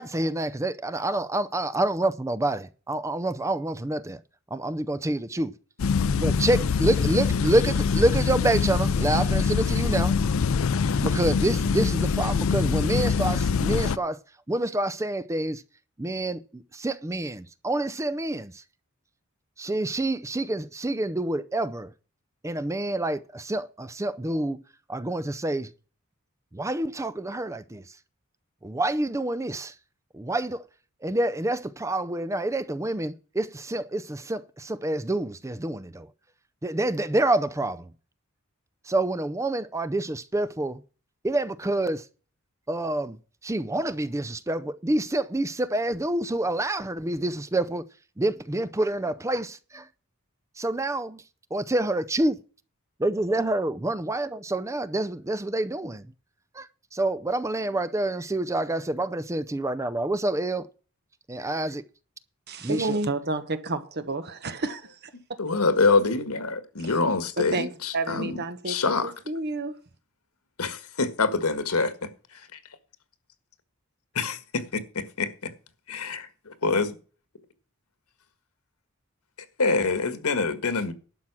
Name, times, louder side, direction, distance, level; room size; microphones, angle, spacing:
voice 1, 0.0-4.2 4.5-5.5 6.1-10.2 11.0-14.2 14.5-15.6 16.0-18.6 19.6-21.9 22.4-24.6 24.9-25.7 26.5-27.8 28.6-29.7 30.1-30.7 31.0-36.1 36.6-37.9 38.9-40.8 41.2-42.1 42.7-47.9 48.2-49.9 50.6-51.2 51.5-52.4 53.0-56.1 56.5-60.7 61.3-61.8 62.6-63.0, right 1 dB, 15° right, 0.5 m, -27 dB
sound 1, 5.8-14.0, left 5 dB, 65° left, 0.4 m, -24 dB
voice 2, 62.5-64.9 65.3-65.4 66.8-66.9 67.4-69.7, right 2 dB, 50° right, 1.2 m, -30 dB
voice 3, 65.4-69.1 70.6-72.4 74.1-75.5 75.9-76.9 79.6-80.9, left 3 dB, 90° left, 1.6 m, -26 dB
11.5 x 7.3 x 6.1 m
head